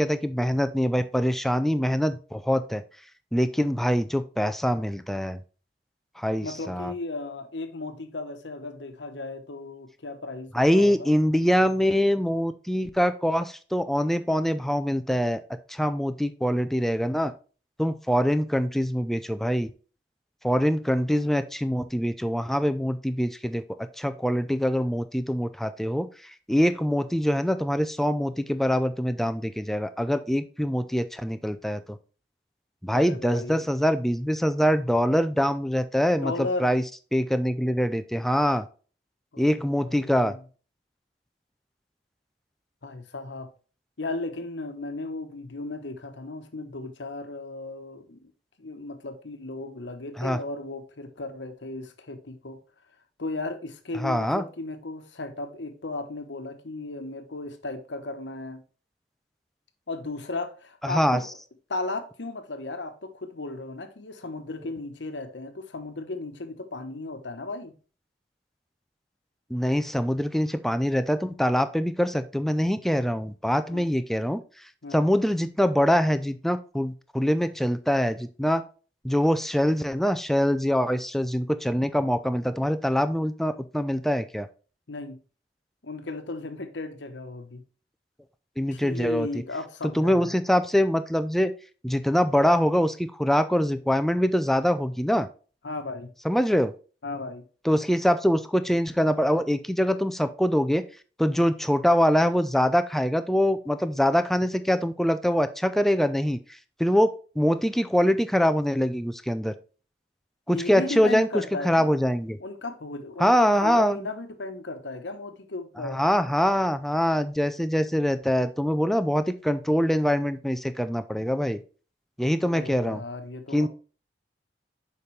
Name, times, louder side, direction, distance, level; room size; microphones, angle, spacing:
voice 1, 0.0-2.8 3.3-5.4 6.2-6.9 10.5-15.4 15.7-17.3 17.8-19.7 20.4-23.6 24.0-26.1 26.5-31.8 32.8-36.3 36.6-36.8 37.1-38.7 39.4-40.3 50.2-50.4 54.0-54.4 60.8-61.2 69.5-74.4 74.9-78.6 79.0-84.5 88.6-89.3 89.9-91.5 91.8-95.3 96.2-96.7 97.6-100.8 101.2-106.4 106.8-107.1 107.4-109.5 110.5-111.3 111.6-112.4 113.2-114.0 115.8-121.6 122.2-123.0 123.5-123.7, equal, ahead, 0.4 m, -24 dB
voice 2, 6.4-11.1 32.9-33.6 36.2-36.7 39.3-40.4 42.8-43.5 44.0-48.3 48.6-52.6 53.2-58.6 59.9-61.3 61.7-67.8 73.7-73.9 74.8-75.0 84.9-85.2 85.8-87.6 88.7-90.3 95.6-96.1 97.0-97.5 110.5-111.9 112.4-116.0 122.4-123.7, left 2 dB, 85° left, 1.0 m, -35 dB
6.9 x 5.2 x 3.2 m
head